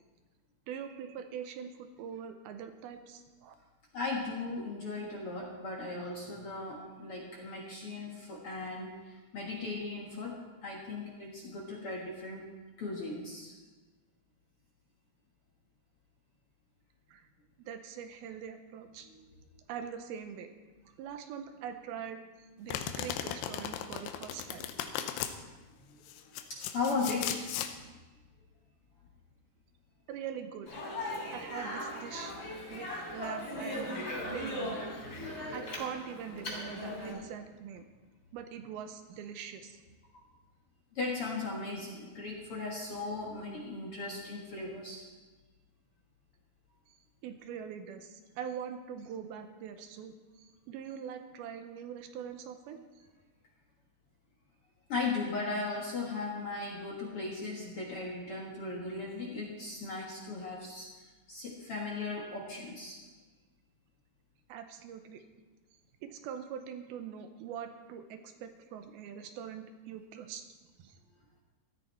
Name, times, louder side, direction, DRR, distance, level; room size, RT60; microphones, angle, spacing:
voice 1, 0.7-3.6 17.1-17.3 17.7-19.1 19.7-20.5 20.9-24.7 30.1-33.9 34.3-35.1 35.3-37.8 38.3-39.8 46.9-47.0 47.2-53.0 64.5-65.2 66.0-70.4 70.8-71.0, right 8 dB, 80° right, 7 dB, 2.7 m, -43 dB
voice 2, 3.9-12.4 12.8-13.5 19.0-19.2 25.8-26.0 26.3-27.5 40.9-45.1 54.9-60.9 61.3-63.0, left 3 dB, 50° left, -2 dB, 1.8 m, -37 dB
Domestic sounds home sounds, 22.7-25.3 26.1-27.7, left 10 dB, 90° left, 2.8 m, -37 dB
Speech, 30.7-37.1, left 1 dB, 30° left, 4.1 m, -38 dB
17.0 x 13.5 x 4.3 m, 1.3 s
omnidirectional pair, 4.6 m